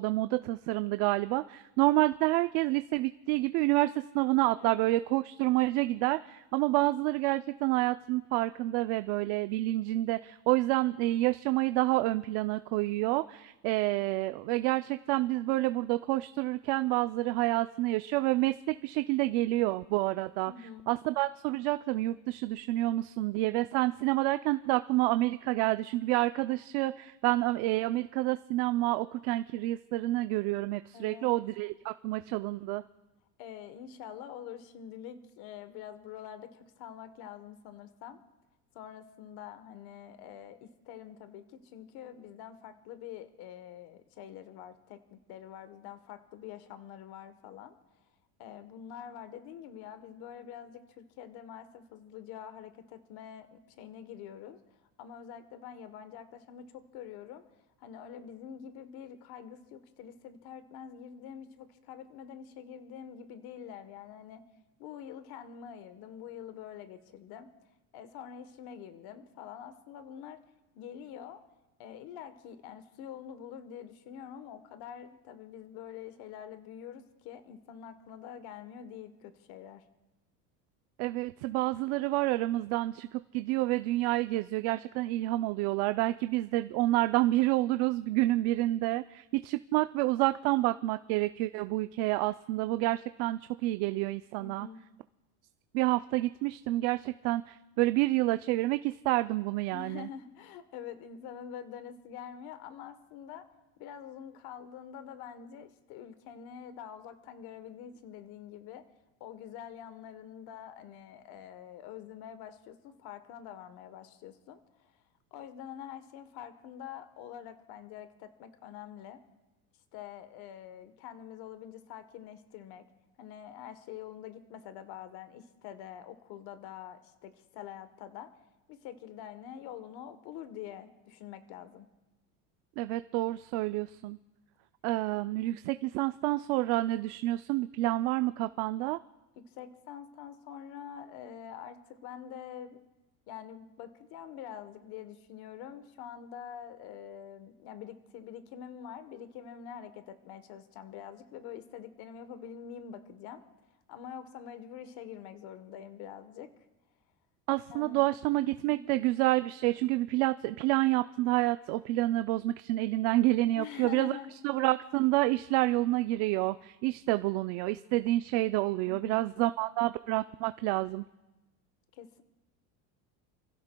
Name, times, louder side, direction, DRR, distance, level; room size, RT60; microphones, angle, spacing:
voice 1, 0.0-20.5 20.9-32.8 81.0-83.1 83.3-94.7 95.7-100.1 132.8-134.2 134.8-139.0 157.5-164.2 164.4-171.0, right 18 dB, 70° right, 11 dB, 0.5 m, -28 dB
voice 2, 20.5-20.9 30.9-31.3 33.4-38.2 38.7-47.7 48.4-54.6 55.0-57.4 57.8-64.4 64.8-67.5 67.9-70.4 70.7-71.4 71.8-79.8 94.4-94.8 99.7-103.5 103.8-108.9 109.2-114.9 115.3-119.2 119.9-122.8 123.2-128.3 128.7-131.9 139.4-142.8 143.3-153.4 153.9-156.5 157.7-158.1 158.6-158.9 163.5-164.3 168.9-169.2 171.9-172.2, left 9 dB, 65° left, 10 dB, 1.2 m, -46 dB
29.5 x 16.0 x 2.2 m, 1.0 s
cardioid pair, 135°, 42 cm